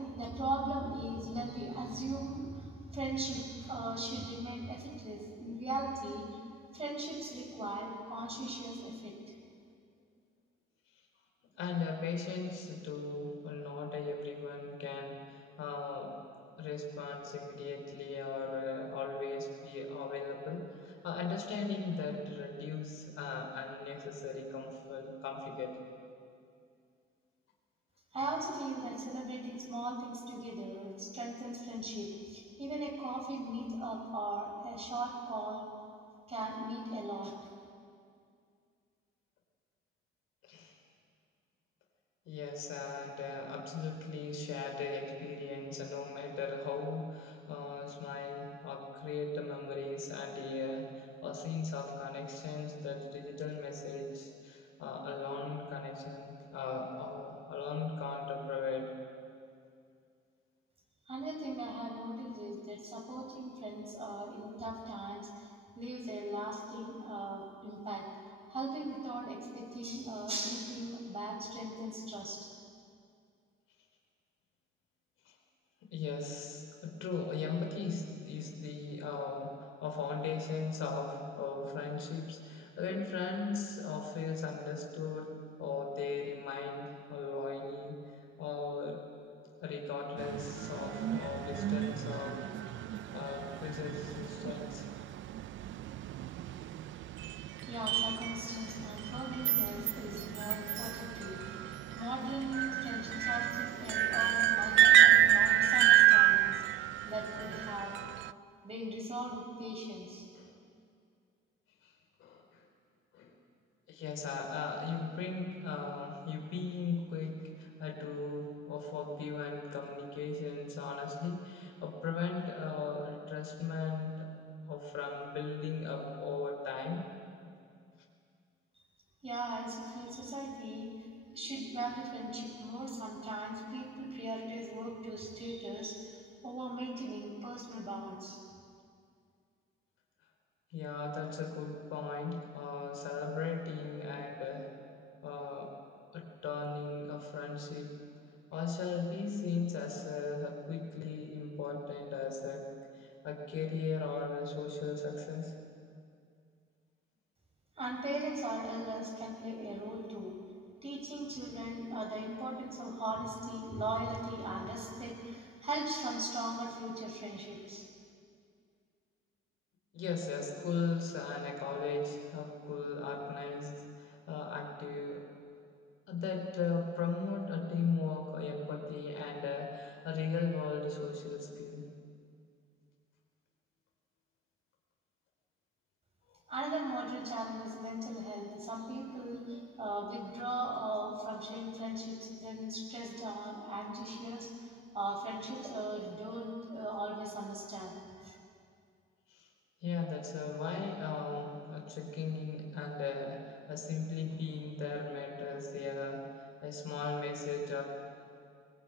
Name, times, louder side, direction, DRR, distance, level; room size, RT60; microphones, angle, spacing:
voice 1, 0.0-6.3 6.7-9.1 28.1-35.7 36.3-37.4 61.1-68.1 68.5-72.5 97.7-108.1 108.6-110.3 129.2-130.9 131.3-138.4 157.8-160.3 160.8-167.9 186.5-198.4, right 1 dB, 30° right, 2 dB, 5.8 m, -39 dB
voice 2, 11.6-16.1 16.6-25.8 40.4-40.8 42.3-58.9 75.3-75.4 75.8-88.0 88.4-89.0 89.6-92.5 93.1-94.9 110.3-110.5 111.8-111.9 112.2-112.7 113.1-113.3 113.9-124.3 124.7-127.1 140.7-144.7 145.2-145.7 146.1-148.0 148.5-152.7 153.0-155.5 169.9-175.2 176.1-181.9 199.3-199.5 199.8-207.8, left 5 dB, 85° left, 3 dB, 3.5 m, -38 dB
sound 1, 90.2-108.3, right 13 dB, 75° right, 0.5 m, -30 dB
22.0 x 19.0 x 8.8 m, 2.3 s
cardioid pair, 90°, 20 cm